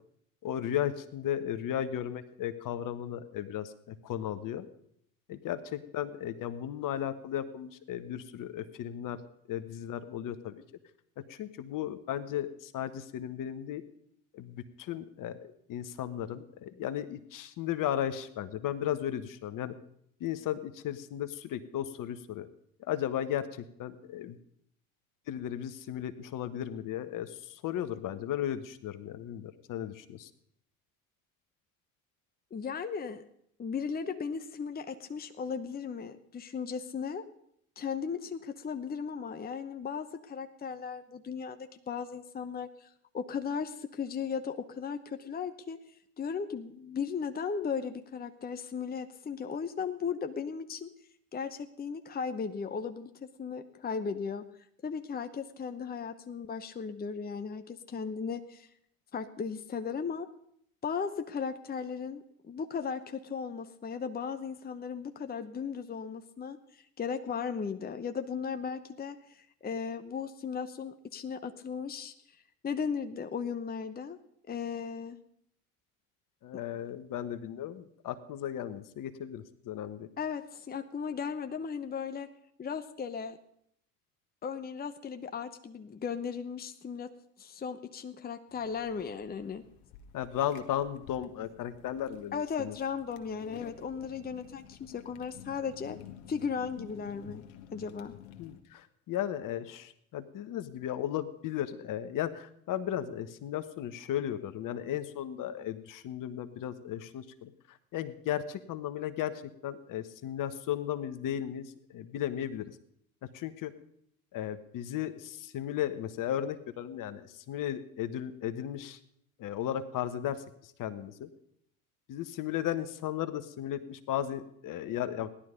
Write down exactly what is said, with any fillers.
O rüya içinde, eee, rüya görmek, eee, kavramını, eee, biraz, eee, konu alıyor. E, gerçekten, eee, ya, bununla alakalı yapılmış, eee, bir sürü, eee, filmler, eee, diziler oluyor tabii ki. Ya, çünkü bu bence sadece senin benim değil, eee, bütün, eee, insanların, eee, yani, içinde bir arayış bence. Ben biraz öyle düşünüyorum. Yani, bir insan içerisinde sürekli o soruyu soruyor. Acaba gerçekten, eee, birileri bizi simüle etmiş olabilir mi diye, eee, soruyordur bence. Ben öyle düşünüyorum yani. Bilmiyorum. Sen ne düşünüyorsun? Yani, birileri beni simüle etmiş olabilir mi düşüncesine kendim için katılabilirim ama, yani, bazı karakterler, bu dünyadaki bazı insanlar o kadar sıkıcı ya da o kadar kötüler ki diyorum ki biri neden böyle bir karakter simüle etsin ki? O yüzden burada benim için gerçekliğini kaybediyor, olabilitesini kaybediyor. Tabii ki herkes kendi hayatının başrolüdür. Yani, herkes kendini farklı hisseder ama bazı karakterlerin bu kadar kötü olmasına ya da bazı insanların bu kadar dümdüz olmasına gerek var mıydı? Ya da bunlar belki de, eee, bu simülasyonun içine atılmış, ne denirdi oyunlarda? Eee, Eee, ben de bilmiyorum. Aklınıza gelmediyse geçebilirsiniz. Önemli değil. evet, aklıma gelmedi ama, hani, böyle rastgele, örneğin rastgele bir ağaç gibi gönderilmiş simülasyon için karakterler mi yani, hani? Ha, ran random, eee, karakterler mi demek Evet, evet, istedin? random yani, evet. Onları yöneten kimse yok. Onlar sadece figüran gibiler mi acaba? Yani, eee, ş ya, dediğiniz gibi ya, olabilir. Eee, yani, ben biraz, eee, simülasyonu şöyle yoruyorum. Yani, en sonunda, eee, düşündüğümden biraz, eee, şunu çıkarıyorum. Ya, gerçek anlamıyla gerçekten, eee, simülasyonda mıyız, değil miyiz, eee, bilemeyebiliriz. Ya, çünkü, eee, bizi simüle mesela örnek veriyorum, yani, simüle edil edilmiş, eee, olarak farz edersek biz kendimizi, bizi simüle eden insanları da simüle etmiş bazı, eee, yer ya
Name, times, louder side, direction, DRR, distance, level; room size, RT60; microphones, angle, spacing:
voice 1, 0.4-4.7 5.3-9.2 9.5-10.6 11.3-13.8 14.3-15.4 15.7-19.7 20.2-22.5 22.9-24.4 25.3-30.3 76.4-80.1 90.1-92.8 98.4-112.6 113.2-113.7 114.3-119.0 119.4-120.4 120.8-121.3 122.1-125.3, left 11 dB, 50° left, 12 dB, 1.3 m, -35 dB
voice 2, 32.5-33.2 33.6-37.2 37.8-45.8 46.2-50.9 51.3-53.1 53.4-54.4 54.8-58.7 59.1-60.3 60.8-72.1 72.6-74.2 74.5-75.2 80.2-82.3 82.6-83.4 84.4-87.1 87.4-89.6 92.3-96.0 96.3-97.4 97.7-98.1, left 6 dB, 20° left, 8 dB, 1.0 m, -36 dB
sound 1, 88.5-98.6, left 10 dB, 70° left, 1.7 m, -51 dB
17.0 x 11.5 x 5.2 m, 0.70 s
hypercardioid pair, 70°, 42 cm